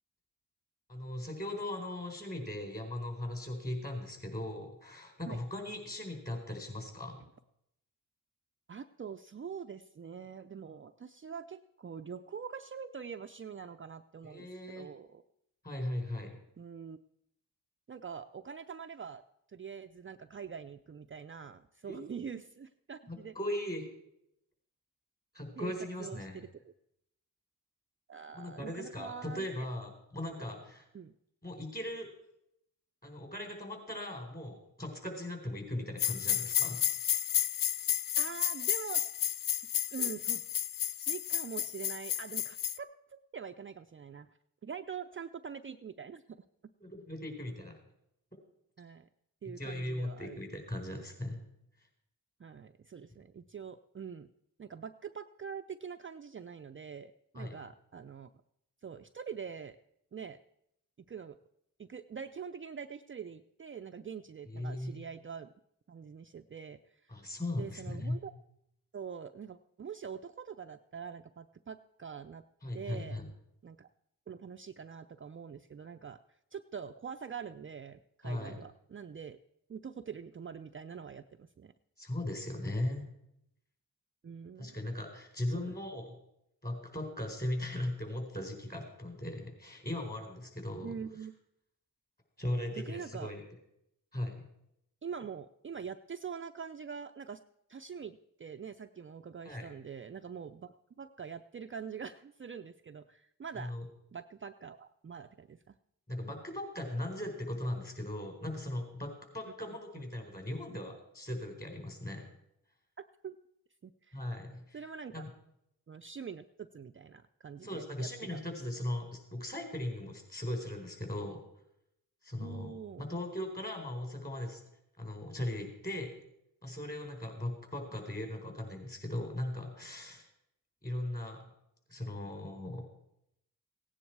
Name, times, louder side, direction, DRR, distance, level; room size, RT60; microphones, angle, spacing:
voice 1, 0.9-7.2 14.2-14.9 15.6-16.4 21.8-22.0 23.1-23.9 25.3-26.4 28.3-30.9 31.4-32.1 33.0-36.8 46.8-47.8 49.6-51.4 57.3-57.6 64.5-65.0 67.1-68.1 72.6-73.3 78.2-78.6 82.0-83.1 84.6-86.0 86.6-90.9 92.4-93.4 94.1-94.3 99.4-99.7 103.5-103.8 106.1-112.3 114.1-114.8 115.1-115.3 117.6-121.4 122.2-124.6 125.0-126.1 126.6-130.3 130.8-131.4 131.9-132.8, left 1 dB, 25° left, 3 dB, 4.3 m, -38 dB
voice 2, 8.7-14.5 14.7-15.2 16.6-17.0 17.9-19.2 19.5-23.3 25.6-25.7 26.0-26.7 28.1-29.7 30.9-31.1 38.2-39.0 39.9-40.4 41.0-44.3 44.6-46.2 48.8-49.1 49.4-50.4 52.4-54.3 54.6-58.3 58.8-59.8 60.1-60.4 61.1-61.4 61.8-65.5 65.9-67.1 67.6-68.3 68.9-72.4 72.7-73.2 73.6-73.9 74.3-76.2 76.5-79.4 79.7-81.7 84.2-84.8 85.5-85.7 90.8-91.3 92.7-93.3 95.0-97.4 97.7-103.7 104.1-105.7 110.0-110.1 113.2-113.4 113.8-114.2 114.7-115.2 115.9-118.4 122.4-123.1, right 6 dB, 35° right, 7 dB, 0.5 m, -44 dB
sound 1, 36.0-42.8, left 10 dB, 60° left, 0.5 m, -32 dB
16.5 x 9.9 x 4.7 m, 0.78 s
cardioid pair, 55°, 37 cm